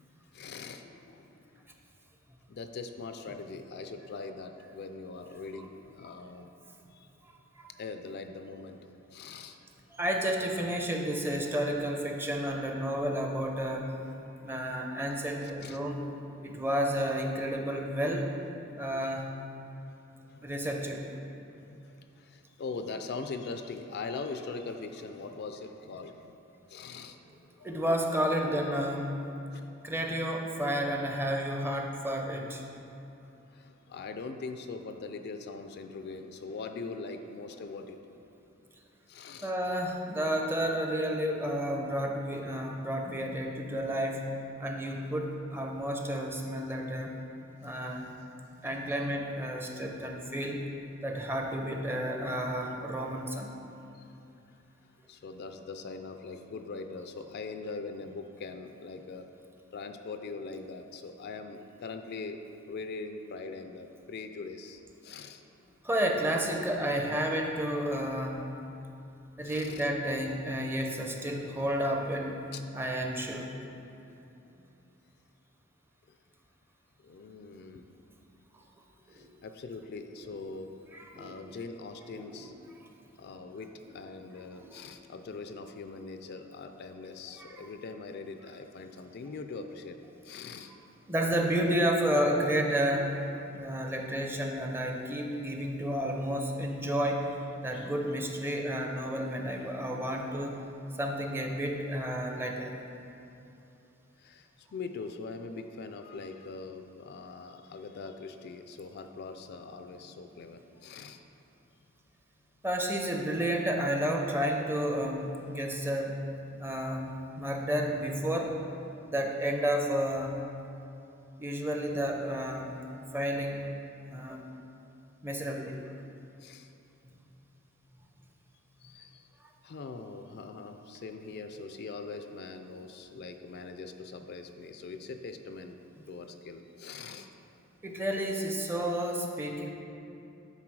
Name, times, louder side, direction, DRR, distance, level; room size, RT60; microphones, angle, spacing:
voice 1, 0.3-1.7 2.5-6.5 6.9-7.1 7.8-9.6 14.3-14.6 15.4-17.1 20.0-20.5 21.7-26.4 26.7-27.7 29.5-29.9 32.8-32.9 33.2-38.0 39.1-39.5 44.8-45.1 47.5-49.1 53.9-54.1 55.1-59.3 59.7-62.4 62.7-65.4 69.4-69.9 72.5-72.6 74.4-74.5 76.1-76.2 77.0-77.9 79.1-80.8 81.1-82.5 83.2-90.0 90.2-90.7 97.7-97.9 104.2-111.2 126.4-126.7 128.8-129.3 129.6-135.8 136.1-137.3, left 4 dB, 55° left, 7 dB, 0.4 m, -42 dB
voice 2, 7.2-7.7 9.9-13.9 14.4-16.0 16.4-18.3 18.8-19.3 20.4-21.1 27.6-29.2 29.8-32.6 39.4-44.2 44.6-47.1 47.6-48.1 48.6-50.7 51.0-53.5 65.8-68.5 69.4-72.4 72.7-73.5 79.1-79.3 80.3-80.4 80.9-81.4 82.1-82.4 84.6-84.8 87.4-87.5 91.1-93.1 93.5-97.3 97.6-100.6 101.0-102.7 112.6-116.2 116.6-118.5 119.0-120.3 121.4-122.8 123.1-123.6 124.1-124.5 125.2-125.8 137.8-139.7, equal, 10° right, 2 dB, 0.5 m, -31 dB
9.8 x 3.9 x 4.7 m, 2.8 s
head